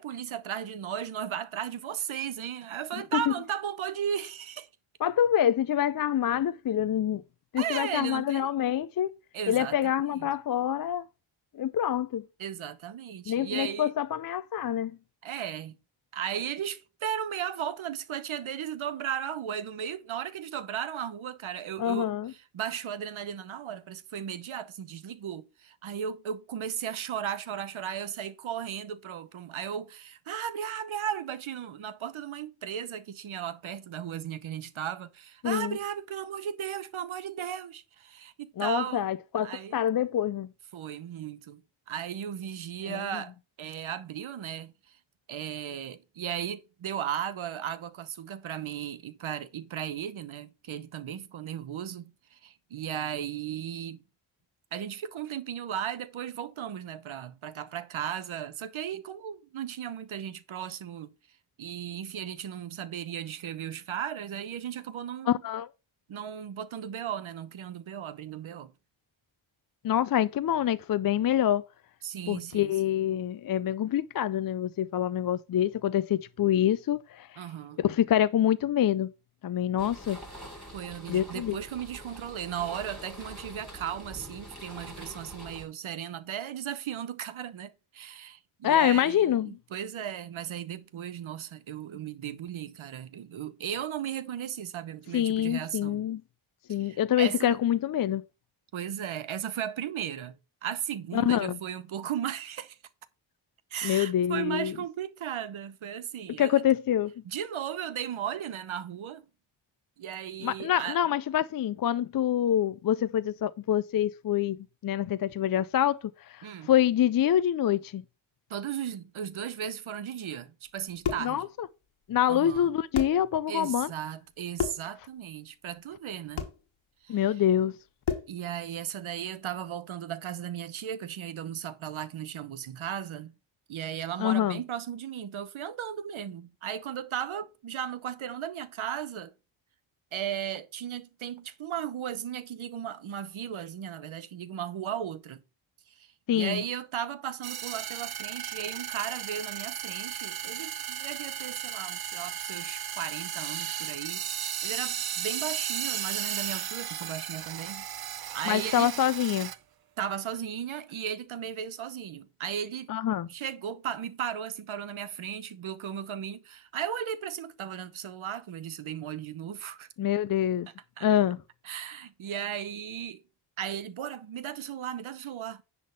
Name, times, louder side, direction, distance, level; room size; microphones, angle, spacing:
voice 1, 0.0-4.7 7.6-8.5 9.3-10.3 12.4-13.9 15.2-15.8 16.1-39.1 39.4-39.8 40.7-41.6 41.9-44.7 45.3-54.0 54.7-61.1 61.6-65.4 66.1-68.7 72.0-73.0 77.4-77.8 80.7-96.1 96.7-97.6 98.7-100.4 100.6-102.8 103.7-106.6 107.2-109.3 110.0-111.0 116.4-116.7 118.5-121.5 122.3-122.7 123.5-126.5 127.0-127.2 128.3-133.3 133.7-139.3 140.1-145.4 145.9-157.8 158.3-158.9 160.0-162.9 163.3-169.9 171.0-171.1 171.6-173.2 173.6-175.6, right 9 dB, 75° right, 1.0 m, -36 dB
voice 2, 5.0-7.2 7.5-9.1 9.5-11.0 11.5-12.3 13.3-15.0 21.8-22.3 35.4-35.8 38.6-40.5 42.9-43.0 65.3-65.7 69.8-71.6 72.3-77.4 77.8-79.1 79.4-80.2 81.1-81.6 88.6-89.6 95.1-96.2 96.7-98.2 101.1-101.6 103.8-104.7 106.4-107.1 110.4-114.6 114.8-118.0 121.2-121.5 122.1-123.9 127.1-127.7 134.2-134.6 146.3-146.6 158.5-159.5 162.9-163.3 170.0-170.7 171.0-171.4, left 10 dB, 45° left, 0.4 m, -26 dB
sound 1, 79.8-85.7, right 1 dB, ahead, 6.0 m, -45 dB
sound 2, 120.8-121.4 122.5-122.6 122.9-123.3 124.5-124.9 126.3-126.6 128.0-128.4, left 7 dB, 75° left, 1.4 m, -31 dB
Grinding steel, 147.4-159.6, right 11 dB, 50° right, 0.5 m, -35 dB
10.5 x 3.6 x 6.8 m
cardioid pair, 65°, 48 cm